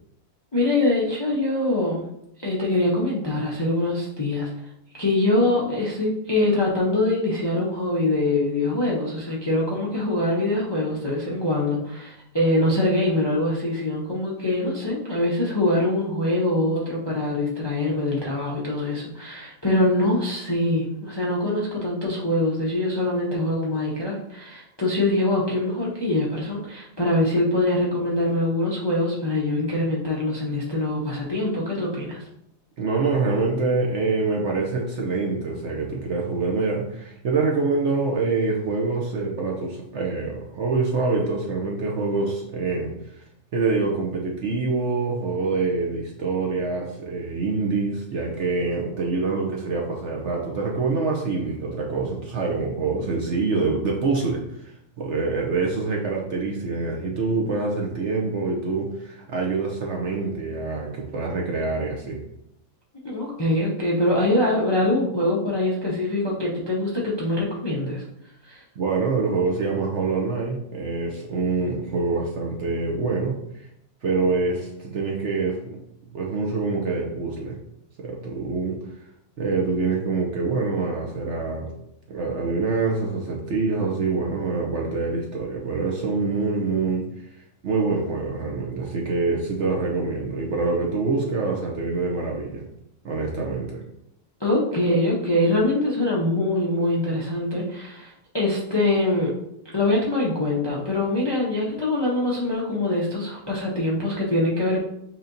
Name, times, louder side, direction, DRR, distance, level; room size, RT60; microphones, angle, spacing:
voice 1, 0.5-2.1 2.4-4.5 4.9-32.2 63.0-68.0 68.4-68.6 94.4-99.3 99.7-104.8, left 1 dB, 25° left, -4 dB, 0.5 m, -23 dB
voice 2, 32.8-42.9 43.5-54.7 55.0-62.2 68.8-73.7 74.0-75.6 76.1-77.6 78.0-78.8 79.4-81.7 82.1-87.1 87.6-92.6 93.0-93.8, right 3 dB, 60° right, -1 dB, 0.9 m, -25 dB
7.3 x 2.7 x 2.6 m, 0.78 s
omnidirectional pair, 1.7 m